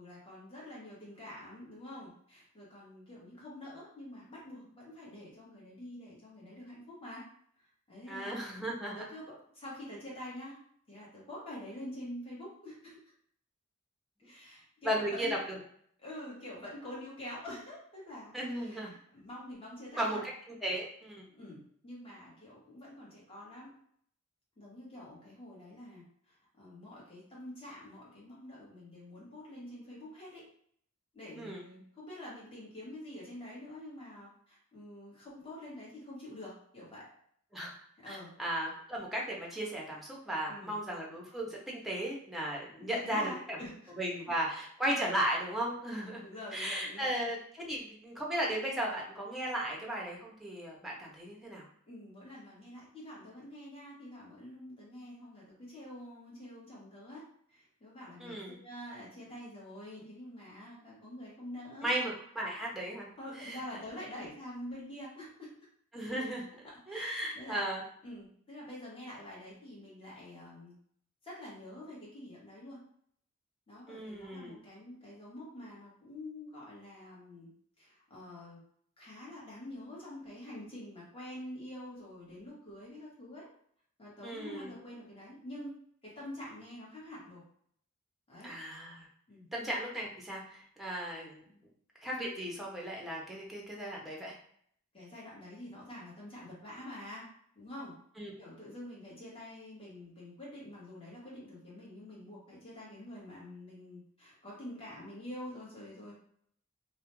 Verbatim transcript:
là còn rất là nhiều tình cảm, đúng không? Rồi còn, kiểu như, không nỡ nhưng mà bắt buộc vẫn phải để cho người đấy đi để cho người đấy được hạnh phúc mà. Đấy, thế là, tớ À. cứ sau khi tớ chia tay nhá, thế là tớ post bài đấy lên trên Facebook. Và Kiểu, người kia đọc vẫn được. ừ, kiểu, vẫn cố níu kéo, tức là mong thì mong chia tay Bằng một thật. cách tinh tế, ừm. Ừm, nhưng mà, kiểu, cũng vẫn còn trẻ con lắm. Giống như, kiểu, cái hồi đấy là, ờ, mọi cái tâm trạng, mọi cái mong đợi của mình đều muốn post lên trên Facebook hết ấy. Để Ừm. mình không biết là mình tìm kiếm cái gì ở trên đấy nữa nhưng mà, ừm, không post lên đấy thì không chịu được, kiểu vậy. Ờ. À, cũng là một cách để mà chia sẻ cảm xúc và Ừm. mong rằng là đối phương sẽ tinh tế nà nhận Nhận ra được cái ra. cảm xúc của mình và quay trở lại, đúng không? Đúng rồi, đúng rồi, đúng Ờ, rồi. thế thì, ừm, không biết là đến bây giờ bạn có nghe lại cái bài đấy không? Thì, ờ, bạn cảm thấy như thế nào? Ừm, mỗi lần mà nghe lại thi thoảng tớ vẫn nghe nha, thi thoảng mỗi tớ nghe xong rồi tớ cứ trêu trêu chồng tớ á. Tớ bảo là ngày xưa Ừm. là chia tay rồi, thế nhưng mà á c có người không nỡ. May mà có bài hát đấy hả? Không, thực ra là tớ lại đẩy sang bên kia. Thế là Ờ. ừm, tức là bây giờ nghe lại bài đấy thì mình lại, ờm, rất là nhớ về cái kỷ niệm đấy luôn. Đó, bởi vì nó là Ừm. một cái cái dấu mốc mà nó cũng, gọi là, ừm, ờ, khá là đáng nhớ trong cái hành trình mà quen yêu rồi đến lúc cưới với các thứ ấy. Và tớ không bao Ừm. giờ quên được cái đấy, nhưng cái tâm trạng nghe nó khác hẳn rồi. Đấy. À, Ừm. tâm trạng lúc này thì sao? Ờ, khác biệt gì so với lại là cái cái cái giai đoạn đấy vậy? Cái giai đoạn đấy thì rõ ràng là tâm trạng vật vã mà, đúng không? Ừm. Kiểu, tự dưng mình phải chia tay, mình mình quyết định mặc dù đấy là quyết định từ phía mình nhưng mình buộc phải chia tay cái người mà mình có tình cảm, mình yêu rồi rồi rồi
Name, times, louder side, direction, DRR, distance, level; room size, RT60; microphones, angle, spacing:
voice 1, 0.0-7.3 7.6-8.5 9.0-10.6 10.9-13.0 14.2-15.3 16.0-20.2 21.3-23.7 24.6-30.4 31.1-37.1 38.0-38.3 40.5-40.8 42.8-43.9 46.2-47.1 51.9-57.2 57.5-61.9 63.2-65.5 66.6-67.6 68.0-70.8 71.2-72.8 73.7-78.6 79.0-83.5 84.0-85.7 86.0-87.4 88.3-88.5 89.3-89.5 91.4-91.6 94.9-97.3 97.5-98.0 98.4-106.1, left 1 dB, 30° left, -6 dB, 1.0 m, -47 dB
voice 2, 8.1-9.0 14.8-15.4 18.3-18.9 20.0-20.2 20.6-21.2 31.4-31.6 37.5-37.7 38.1-43.6 44.0-46.2 46.5-51.6 58.2-58.6 61.8-63.1 63.4-63.6 65.9-66.5 66.9-67.8 73.9-74.6 84.2-84.7 88.4-89.1 89.5-91.4 92.0-94.3 98.2-98.3, right 1 dB, ahead, -3 dB, 0.6 m, -36 dB
2.4 x 2.0 x 2.9 m, 0.64 s
head